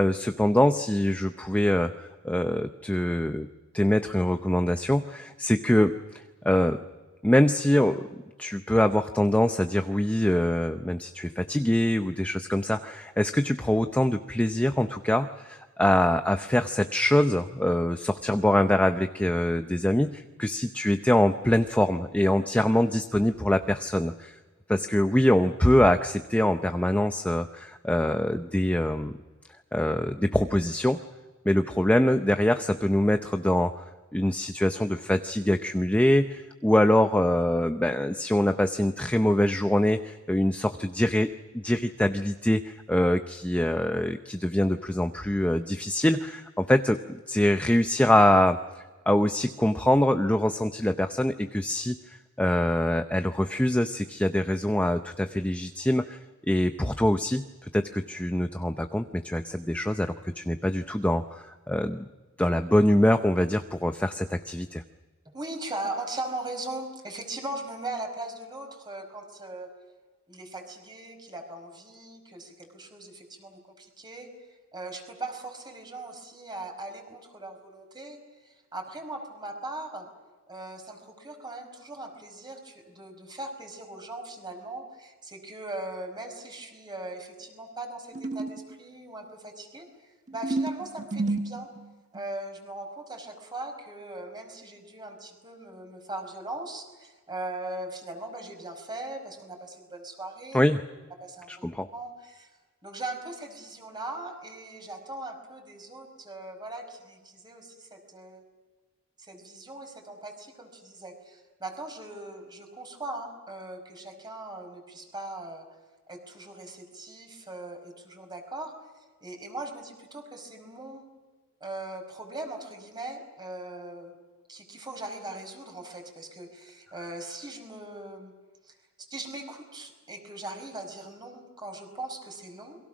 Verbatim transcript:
Heu, cependant, si je pouvais, heu heu, te t'émettre une recommandation, c'est que, heu, même si, heu, tu peux avoir tendance à dire oui, heu, même si tu es fatigué ou des choses comme ça, est-ce que tu prends autant de plaisir, en tout cas, à à faire cette chose, heu, sortir boire un verre avec, heu, des amis, que si tu étais en pleine forme et entièrement disponible pour la personne? Parce que oui, on peut accepter en permanence, heu heu, des, hem, heu, des propositions, mais le problème derrière, ça peut nous mettre dans une situation de fatigue accumulée ou alors, heu, ben, si on a passé une très mauvaise journée, une sorte d'irré d'irritabilité, heu, qui, heu, qui devient de plus en plus, heu, difficile. En fait, c'est réussir à à aussi comprendre le ressenti de la personne et que si, heu, elle refuse, c'est qu'il y a des raisons, heu, tout à fait légitimes et pour toi aussi. Peut-être que tu ne te rends pas compte, mais tu acceptes des choses alors que tu n'es pas du tout dans, heu, dans la bonne humeur, on va dire, pour, heu, faire cette activité. Oui, tu as entièrement raison. Effectivement, je me mets à la place de l'autre, heu, quand, heu, il est fatigué, qu'il a pas envie, que c'est quelque chose effectivement de compliqué. Heu, je peux pas forcer les gens aussi à aller contre leur volonté. Après moi, pour ma part, heu, ça me procure quand même toujours un plaisir tu de de faire plaisir aux gens finalement. C'est que, heu, même si je suis, heu, effectivement pas dans cet état d'esprit ou un peu fatiguée, bah, finalement ça me fait du bien. Heu, je me rends compte à chaque fois que, heu, même si j'ai dû un petit peu me me faire violence, heu, finalement, bah, j'ai bien fait parce qu'on a passé une bonne soirée, Oui, on a passé un je bon comprends. moment. Donc j'ai un peu cette vision-là et j'attends un peu des autres, heu, voilà, qu'ils qu'ils aient aussi cette, heu, cette vision et cette empathie comme tu disais. Maintenant je je conçois, hein, heu, que chacun, heu, ne puisse pas, heu, être toujours réceptif, heu, et toujours d'accord et et moi je me dis plutôt que c'est mon, heu, «problème» entre guillemets, heu, qui qu'il faut que j'arrive à résoudre en fait. Parce que, heu, si je me si je m'écoute et que j'arrive à dire non quand je pense que c'est non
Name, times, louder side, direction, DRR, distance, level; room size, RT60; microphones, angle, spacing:
voice 1, 0.0-1.9 2.2-3.5 3.7-6.8 7.2-8.1 8.4-24.4 24.7-29.1 29.7-31.0 31.4-33.8 34.1-48.6 49.1-52.0 52.4-56.2 56.5-62.1 62.4-64.8 100.5-100.8 101.5-101.9, left 1 dB, 5° left, 7 dB, 0.7 m, -24 dB
voice 2, 65.3-69.7 70.3-74.3 74.7-80.1 80.5-91.7 92.1-100.6 101.2-102.5 102.8-108.4 109.2-115.7 116.1-118.8 119.2-121.1 121.6-124.2 124.5-128.3 128.7-128.8 129.1-132.8, right 2 dB, 20° right, 4 dB, 5.2 m, -39 dB
sound 1, 88.1-88.8 90.3-92.3, right 2 dB, 35° right, 0.9 m, -31 dB
29.0 x 23.0 x 6.2 m, 1.3 s
head